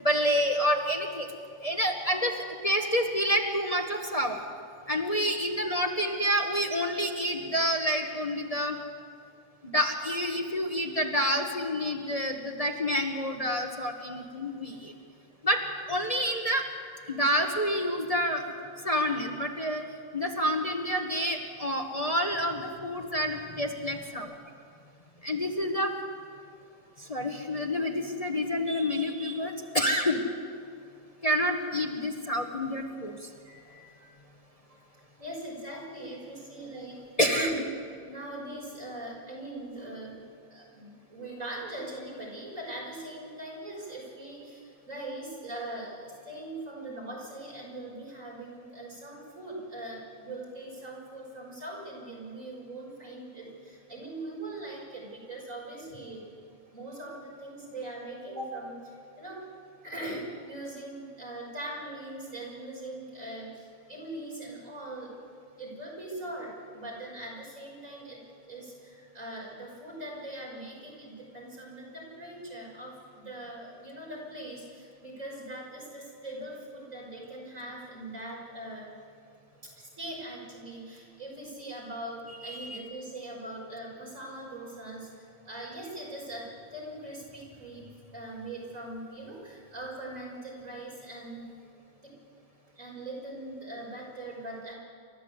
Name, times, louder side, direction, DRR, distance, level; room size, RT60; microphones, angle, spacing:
voice 1, 0.0-1.3 1.6-2.3 2.6-4.4 4.9-8.7 9.6-14.9 15.4-15.6 15.9-16.6 17.1-18.4 18.8-19.8 20.1-24.3 25.2-25.9 27.1-30.2 31.2-33.1 37.2-37.5 82.4-82.8, equal, 25° left, 2 dB, 1.4 m, -28 dB
voice 2, 5.7-6.0 18.8-18.9 33.4-34.2 35.2-37.5 38.0-59.4 59.8-65.1 65.6-78.9 79.6-91.7 92.0-92.1 92.8-94.8, right 1 dB, 70° right, -3 dB, 6.5 m, -41 dB
28.0 x 13.5 x 8.1 m, 2.4 s
omnidirectional pair, 1.4 m